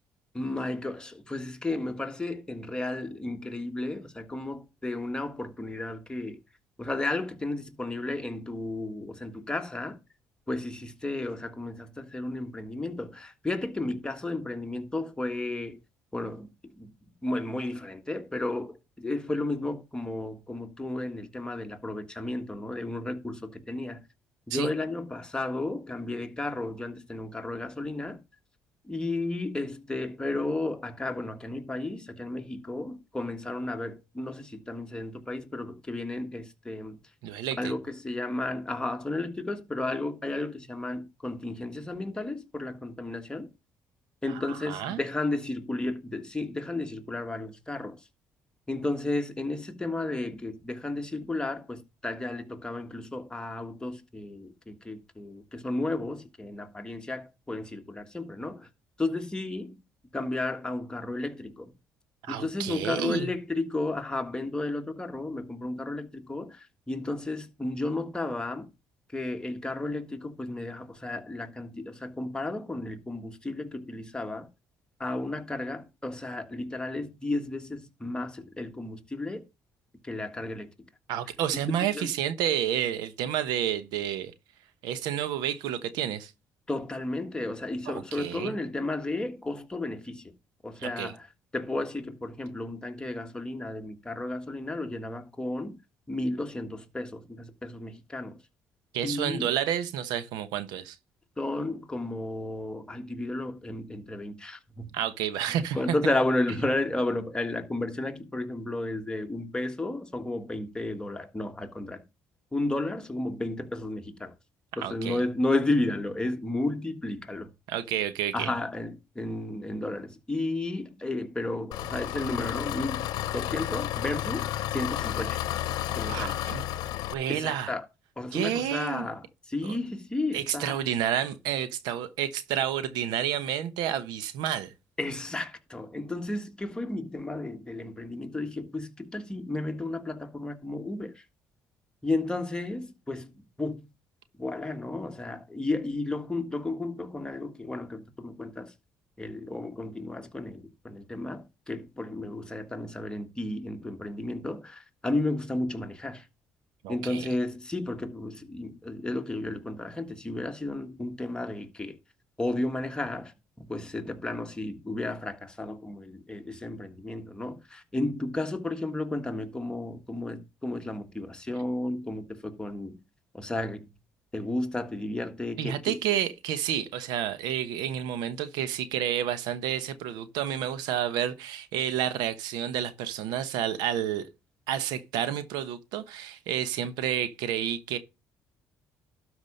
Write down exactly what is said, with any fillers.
My gosh, pues es que me parece en real increíble, o sea, como de una oportunidad que, o sea, de algo que tienes disponible en tu, o sea, en tu casa, pues hiciste, o sea, comenzaste a hacer un emprendimiento. Fíjate que mi caso de emprendimiento fue, bueno, muy, muy diferente, pero eh, fue lo mismo como, como tú en el tema del aprovechamiento, ¿no? De un recurso que tenía. Yo Sí, el año pasado cambié de carro, yo antes tenía un carro de gasolina. Y este, pero acá, bueno, acá en mi país, acá en México, comenzaron a ver, no sé si también se da en tu país, pero que vienen, este, los algo eléctricos. que se llaman, ajá, son eléctricos, pero algo, hay algo que se llaman contingencias ambientales por la contaminación. Entonces Ajá. dejan de circular, de- sí, dejan de circular varios carros. Entonces, en ese tema de que dejan de circular, pues ta- ya le tocaba incluso a autos que, que, que, que, que son nuevos y que en apariencia pueden circular siempre, ¿no? Entonces decidí cambiar a un carro eléctrico. Ah, ok. Entonces, un carro eléctrico, ajá, vendo el otro carro, me compré un carro eléctrico y entonces yo notaba que el carro eléctrico pues me deja, o sea, la cantidad, o sea, comparado con el combustible que utilizaba a una carga, o sea, literal es diez veces más el el combustible que la carga eléctrica. Ah, ok. O sea, es más Entonces yo eficiente el, el tema de, de este nuevo vehículo que tienes. totalmente, o sea, y so- Ok, sobre todo en el tema de costo-beneficio. O ok. sea, te puedo decir que, por ejemplo, un tanque de gasolina de mi carro de gasolina lo llenaba con mil doscientos pesos, pesos mexicanos. Que eso en Y dólares no sabes como cuánto es. son como, ay, divídelo en- entre veinte. Ah, ok, va. ¿Cuánto será? Bueno, el dólar, ah, bueno, la conversión aquí, por ejemplo, es de un peso, son como veinte dólares. No, al contrario. Un dólar son como veinte pesos mexicanos. Ah, Entonces, ok. no es, no es divídalo, es multiplícalo. Ok, ok, ok. Ajá, en, en, en dólares. Y, eh, pero, o sea, es el número, ¿no? Mil doscientos versus ciento cincuenta en un tanque. Vuela. Exacta. O sea, es una ¿Qué? cosa, sí, sí, sí, está. Extraordinaria- extra- extraordinariamente abismal. Exacto. Entonces, ¿qué fue mi tema de- del emprendimiento? Dije, pues, ¿qué tal si me meto a una plataforma como Uber? Y entonces, pues, ¡pum! Voilà, ¿no? O sea, y, y lo, jun- lo conjunto con algo que, bueno, que ahorita tú me cuentas el, o continúas con el, con el tema, que por, me gustaría también saber en ti, en tu emprendimiento. A mí me gusta mucho manejar. Ok. Entonces, sí, porque pues, y- es lo que yo le cuento a la gente. Si hubiera sido un, un tema de que odio manejar, pues eh, de plano sí hubiera fracasado como el, e- ese emprendimiento, ¿no? En tu caso, por ejemplo, cuéntame cómo, cómo es, cómo es la motivación, cómo te fue con, o sea, ¿te gusta, te divierte? ¿Qué, Fíjate qué, qué? que, que sí, o sea, eh, en el momento que sí creé bastante ese producto, a mí me gustaba ver eh, la reacción de las personas al, al aceptar mi producto. Eh, siempre creí que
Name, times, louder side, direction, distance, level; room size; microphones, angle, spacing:
voice 1, 0.3-6.4 6.8-10.0 10.5-15.8 16.1-16.9 17.2-24.0 24.5-28.2 28.9-37.0 37.6-43.5 44.2-48.0 48.7-58.7 59.0-59.8 60.1-61.7 62.3-68.7 69.1-74.5 75.0-79.4 80.0-80.7 81.9-82.2 86.7-90.3 90.6-91.3 91.5-95.8 96.1-98.4 99.0-99.5 101.4-104.9 105.7-112.0 112.5-114.3 114.8-117.5 118.3-123.1 123.3-125.4 125.9-126.4 127.3-127.8 128.2-130.8 135.0-141.2 142.0-143.3 143.6-143.9 144.4-148.7 149.2-156.3 156.9-162.0 162.4-173.0 173.3-173.9 174.3-176.0, left 2 dB, 10° left, 1.6 m, -33 dB
voice 2, 37.2-37.7 44.4-45.0 62.2-63.3 81.1-84.3 84.8-86.3 87.9-88.5 90.8-91.1 98.9-101.0 104.9-105.8 114.8-115.2 117.7-118.5 126.1-126.6 127.1-127.7 128.3-129.1 129.6-129.7 130.3-134.7 156.8-157.3 175.6-184.3 184.7-188.0, right 10 dB, 85° right, 1.0 m, -30 dB
Engine, 121.7-127.1, left 13 dB, 75° left, 0.8 m, -32 dB
12.0 x 4.9 x 5.4 m
cardioid pair, 90°, 7 cm